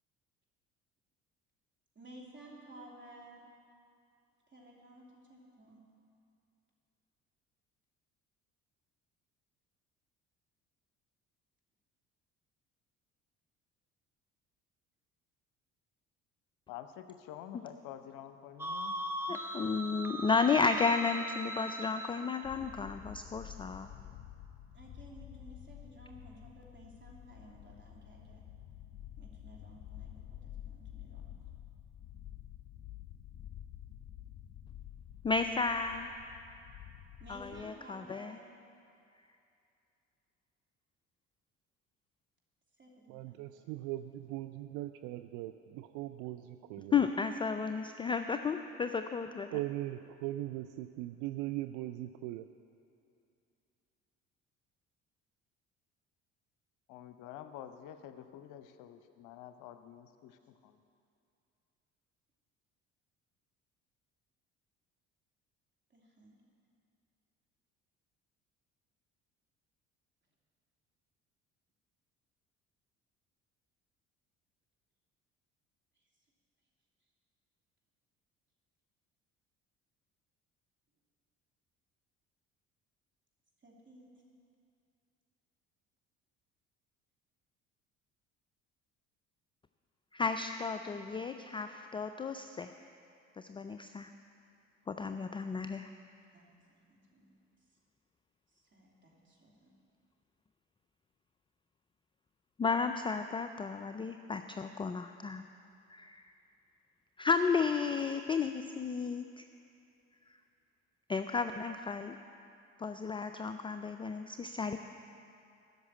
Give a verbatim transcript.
میسم کاوه تلگرامتو چک کن. هم سپید شما میخواید بازی ران کنی؟ نانی اگر نمیتونی بازی ران کنی من ران میکنم. پاسپورت ها اگه میتونی سپید ران کن، چون به میسم پیام دادم که اگه میتونه ران کن، اگه خودت نمیتونی ران کن. میسم آقای کاوه من دست قبلی بازی نکردم، میخوام بازی کنم. عصبانیش کردم. بذار کد بدم. آره خانوم سپید بذار یه بازی کنم. امیدوارم بازی خیلی خوبی داشته باشید. من از آدینس گوش میکنم. بخند. سپید هشتاد و یک هفتاد و سه. بذار بنویسم خودم یادم نره. آره زحمت بنویس. سردرد شدم. منم سردرد دارم ولی بچه ها گناه دارم. حمله بنویسید. امکان نمیخوای بازی برات ران کنم بری بنویسی سریع.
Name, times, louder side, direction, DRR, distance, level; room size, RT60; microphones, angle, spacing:
voice 1, 1.9-3.4 4.5-5.8 24.7-28.4 29.2-31.3 37.2-38.5 42.8-43.4 65.9-66.4 75.9-76.0 83.6-84.1 96.3-97.3 98.5-99.7, right 1 dB, 30° right, -2 dB, 3.1 m, -55 dB
voice 2, 16.7-19.0 56.9-60.8, left 10 dB, 60° left, 10 dB, 0.7 m, -48 dB
sound 1, 18.6-22.3, equal, 5° right, 0.8 m, -40 dB
voice 3, 19.3-23.9 35.2-36.1 37.3-38.4 46.9-49.5 90.1-92.7 93.4-94.1 94.9-95.9 102.6-105.4 105.9-106.2 107.2-109.5 111.1-112.2 112.8-114.8, left 5 dB, 15° left, 8 dB, 0.4 m, -33 dB
sound 2, 22.4-37.6, left 11 dB, 40° left, 1.1 m, -50 dB
voice 4, 43.1-47.0 49.5-52.5, right 15 dB, 55° right, 10 dB, 0.5 m, -40 dB
12.5 x 6.7 x 8.8 m, 2.6 s
figure-of-eight pair, 55°, 36 cm